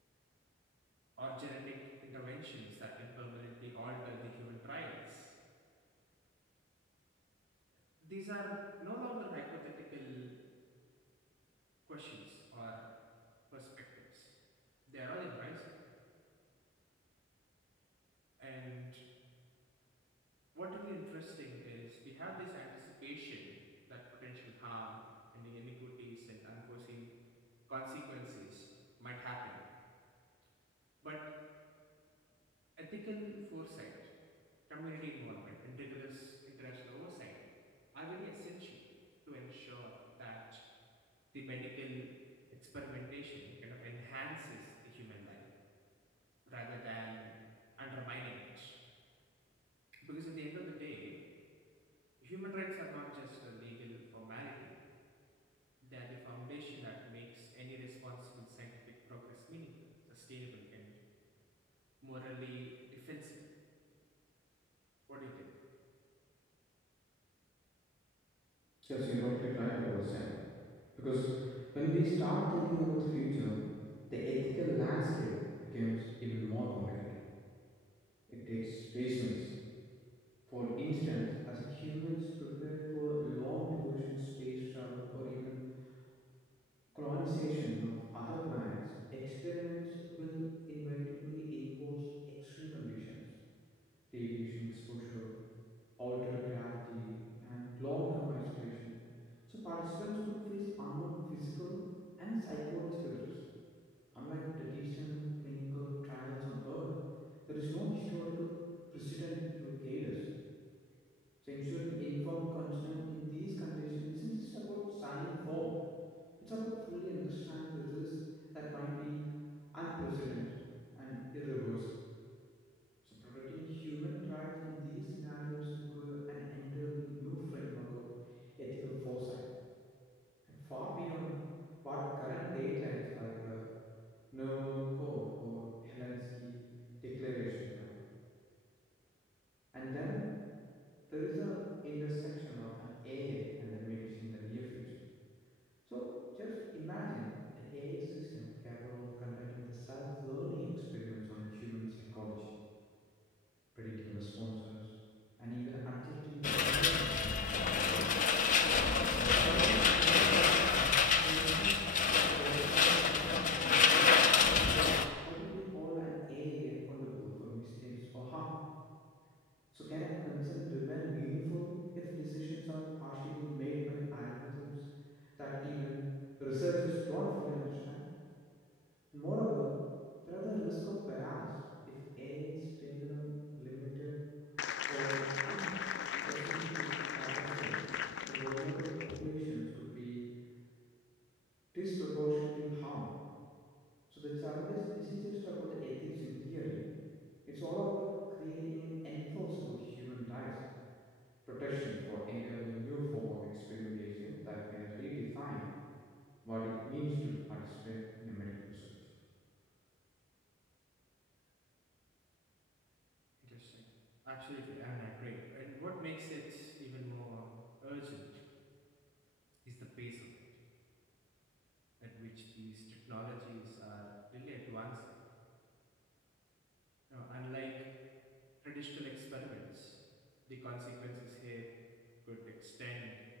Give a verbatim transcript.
or genetic interventions that can permanently alter the human trials. These are no longer hypothetical questions or perspectives. They are all embraced. And what will be interesting is we have this anticipation that potential harm and iniquities and unforeseen consequences might happen. But ethical foresight, community involvement, and rigorous international oversight are very essential to ensure that the medical experimentation kind of enhances the human life rather than undermining it. Because at the end of the day, human rights are not just a legal formality, they are the foundation that makes any responsible scientific progress meaningful, sustainable, and morally defensible. What do you think? Yes, you're totally right what you're saying. Because when we start thinking about the future, the ethical landscape becomes even more complicated. It takes patience. For instance, as humans prepare for long duration space travel or even colonization of other planets, experiments will inevitably impose extreme conditions, radiation exposure, altered gravity, and long term isolation. So, participants could face unknown physical and psychological risks. Unlike traditional clinical trials on Earth, there is no historical precedent to guide us. So, ensuring informed consent in these conditions isn't just about signing form, it's about fully understanding the risks that might be unprecedented and irreversible. So, protecting human rights in these scenarios require an entirely new framework of ethical foresight and far beyond what current guidelines like the Nuremberg Code or Helsinki Declaration provide. And then there is a intersection of an A I and the medicine in the near future. So just imagine an A I system capable of conducting the self-learning experiments on human psychology, predicting responses, and even adjusting interventions according to patients' How do we hold an A I accountable for mistakes or harm? So can a consent remain meaningful if decisions are partially made by algorithms that even researchers don't fully understand? And moreover, there are the risk of bias if A I is trained on limited or unspecific data sets. The vulnerable populations could be disproportionately harmed. So the challenge isn't just about the ethics in theory, it's all about creating an enforceable human rights protection for entirely new form of experimentation that may redefine what it means to participate in a medical research. Interesting. Absolutely, and I agree. And what makes it even more urgent is the pace of it, at which these technologies are really advancing. Now, unlike traditional experiments, the consequences here could extend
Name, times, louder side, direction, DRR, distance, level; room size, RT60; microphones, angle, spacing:
voice 1, 1.2-5.3 8.0-10.3 11.9-12.8 13.5-14.3 14.9-15.7 18.4-19.0 20.5-23.6 23.9-25.1 25.3-27.1 27.7-28.7 29.0-29.6 31.0-31.2 32.8-34.1 34.7-37.4 37.9-38.8 39.3-40.6 41.3-42.1 42.7-45.5 46.5-47.3 47.8-48.8 50.0-51.2 52.2-54.8 55.8-58.7 59.1-59.7 60.1-60.9 62.0-63.5 65.1-65.5 213.4-213.9 214.2-217.5 217.8-218.4 219.7-220.3 222.0-225.1 227.1-227.7 228.6-230.0 230.5-231.7 232.2-233.2, right 1 dB, 80° right, -7 dB, 2.5 m, -48 dB
voice 2, 68.8-70.4 71.0-73.8 74.1-75.4 75.7-77.1 78.3-79.5 80.5-85.7 86.9-93.2 94.1-95.3 96.0-99.0 99.5-101.9 102.2-103.4 104.1-106.9 107.5-108.6 108.9-110.3 111.4-115.8 116.4-118.2 118.5-119.3 119.7-120.6 120.9-121.9 123.0-128.1 128.6-129.4 130.5-131.4 131.8-133.7 134.3-136.7 137.0-138.0 139.7-140.5 141.1-144.9 145.9-152.5 153.7-154.9 155.4-157.9 159.3-161.9 162.2-163.9 164.8-168.6 169.7-174.8 175.4-176.0 176.4-178.1 179.1-179.8 180.2-184.2 184.9-185.7 186.3-187.9 188.3-190.4 191.7-193.1 194.1-196.9 197.5-200.7 201.5-205.6 206.4-208.8, equal, 5° left, -13 dB, 4.2 m, -41 dB
sound 1, 156.4-165.1, left 5 dB, 45° left, 0.8 m, -29 dB
sound 2, 184.6-189.3, left 8 dB, 70° left, 0.4 m, -39 dB
20.5 x 6.9 x 7.2 m, 2.2 s
head